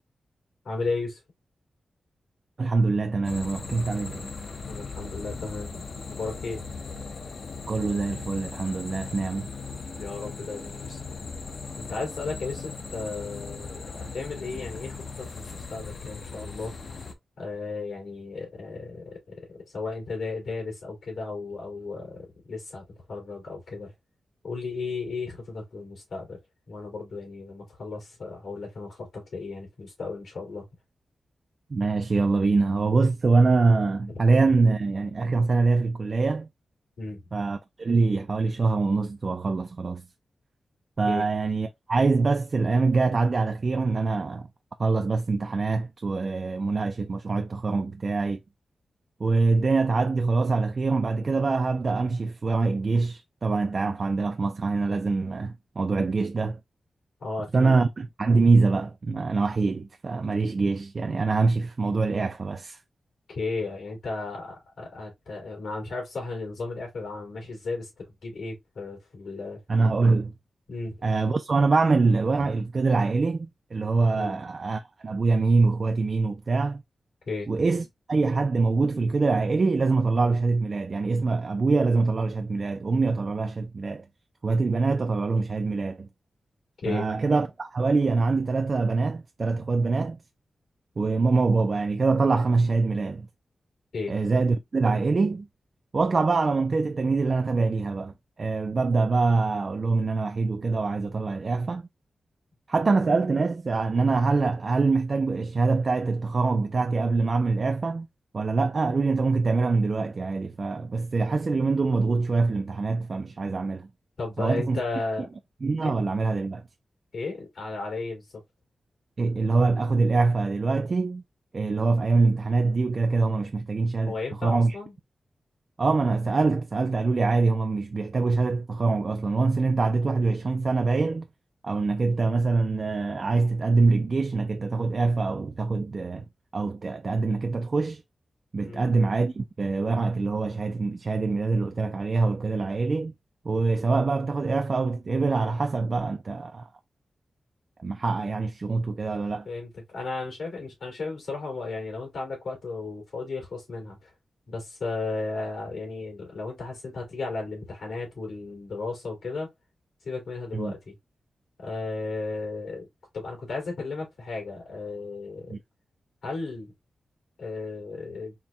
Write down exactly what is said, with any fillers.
عامل ايه يا يوسف؟ الحمد لله تمام يا مروان، انت عامل ايه؟ انا الحمد لله تمام. اخبارك ايه؟ كله زي الفل، الحمد لله في نعمة. يا رب دايما يا يوسف. كنت عايز اسالك يا يوسف، آه، هتعمل ايه؟ يعني ايه خطتك في المستقبل كده ان شاء الله؟ آه يعني آه سواء انت دا- دارس او كده او او آه لسه هتتخرج او كده. قول لي ايه ايه خطتك للمستقبل، وانا برضو يعني لما تخلص آه، هقول لك انا مخطط لايه يعني في المستقبل ان شاء الله. ماشي يلا بينا. هو بص، وانا حاليا يعني اخر سنة ليا في الكلية، امم. ففاضل لي حوالي شهر ونص واخلص خلاص. ايه. فيعني عايز بس الايام الجاية تعدي على خير، ان انا اخلص بس امتحانات ومناقشة مشروع التخرج بتاعي، والدنيا تعدي خلاص على خير. بعد كده بقى هبدأ امشي في ورق الجيش. طبعا انت عارف عندنا في مصر هنا لازم موضوع الجيش ده. اه بس اكيد. انا عندي ميزه بقى، انا وحيد فماليش جيش، يعني انا همشي في موضوع الاعفاء بس. اوكي يعني انت هت... ما مش عارف صح ان نظام الاعفاء بيبقى ماشي ازاي، بس انت بتجيب ايه في في ال انا هقول. مم. آه بص، وانا بعمل ورق القيد العائلي، اللي هو مم. آه انا ابويا مين واخواتي مين وبتاع، اوكي. واسم اي حد موجود في القيد العائلي لازم اطلع له شهاده ميلاد. يعني اسم ابويا لازم اطلع له شهاده ميلاد، امي اطلع لها شهاده ميلاد، اخواتي البنات اطلع لهم شهاده ميلاد. اوكي. فكده أطلع حوالي، انا عندي ثلاثه بنات، ثلاث اخوات بنات وماما وبابا، يعني كده اطلع خمس شهاده ميلاد اوكي. آه، زائد القيد العائلي. واطلع بقى على منطقه التجنيد اللي انا تابع ليها بقى. أه ببدا بقى اقول لهم ان انا وحيد وكده وعايز اطلع الاعفاء. حتى انا سالت ناس ان انا هل هل محتاج الشهاده بتاعه التخرج بتاعتي قبل ما اعمل الاعفاء ولا لا. قالوا لي انت ممكن تعملها من دلوقتي عادي. فبس حاسس اليومين دول مضغوط شويه في الامتحانات فمش عايز اعملها. طب فهو انت انت تنصحني منها ولا اعملها دلوقتي؟ ايه على على ايه بالظبط؟ إيه اللي هو اخد الاعفاء دلوقتي، إيه اللي هو في ايام الامتحانات دي، وكده كده هم مش محتاجين شهاده هو ينفع التخرج. اصلا؟ اه، ما انا سالت سالت قالوا لي عادي، هم مش بيحتاجوا شهاده التخرج اصلا. وانس ان انت عديت واحد وعشرين سنه باين، او انك انت مثلا آه، عايز تتقدم للجيش، انك انت تاخد اعفاء او تاخد آه، او ت- تقدم انك انت تخش، مم. بتقدم عادي بورقك اللي هو شهاده شهاده الميلاد اللي قلت لك عليها والكده العائلي. وسواء بقى بتاخد اعفاء او بتتقبل على حسب بقى انت محقق يعني الشروط وكده ولا لا. فهمتك. انا انا شايف انا شايف بصراحه، هو يعني لو انت عندك وقت وفاضي يخلص منها. بس آه، يعني لو انت حاسس انت هتيجي على الامتحانات والدراسه وكده، سيبك منها مم. دلوقتي. آه كنت انا كنت عايز اكلمك في حاجه. آه هل آه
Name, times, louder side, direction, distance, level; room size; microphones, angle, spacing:
voice 1, 0.6-1.2 4.7-5.8 6.1-6.6 9.9-11.0 11.8-16.7 17.4-23.9 24.4-26.4 26.7-30.6 37.0-37.2 41.1-41.3 57.2-57.8 63.3-67.9 68.2-69.6 70.7-71.0 72.4-72.5 74.1-74.4 77.3-77.5 86.8-87.1 93.9-94.1 114.2-115.3 115.8-116.0 117.1-118.4 124.0-124.9 138.6-138.9 149.4-154.1 154.5-159.5 160.0-160.9 161.6-162.9 163.1-165.6 166.2-166.7 167.4-168.4, left 3 dB, 75° left, 2.3 m, -34 dB
voice 2, 2.6-4.3 7.7-9.5 31.7-36.5 37.3-40.0 41.0-44.5 44.8-48.4 49.2-56.6 57.5-62.8 69.7-70.3 71.0-76.8 77.5-84.1 84.4-86.1 86.9-90.2 91.0-93.3 94.1-95.5 95.9-101.9 102.7-108.1 108.3-113.9 114.4-114.8 115.6-116.6 119.2-121.2 121.5-124.2 124.4-124.8 125.8-131.3 131.6-136.2 136.5-138.0 138.5-143.1 143.4-146.7 147.8-149.5 160.5-160.7 165.5-165.6, right 3 dB, 35° right, 0.3 m, -24 dB
sound 1, 3.2-17.1, left 4 dB, 45° left, 0.6 m, -38 dB
4.2 x 2.1 x 3.4 m
wide cardioid pair, 170°, 0 cm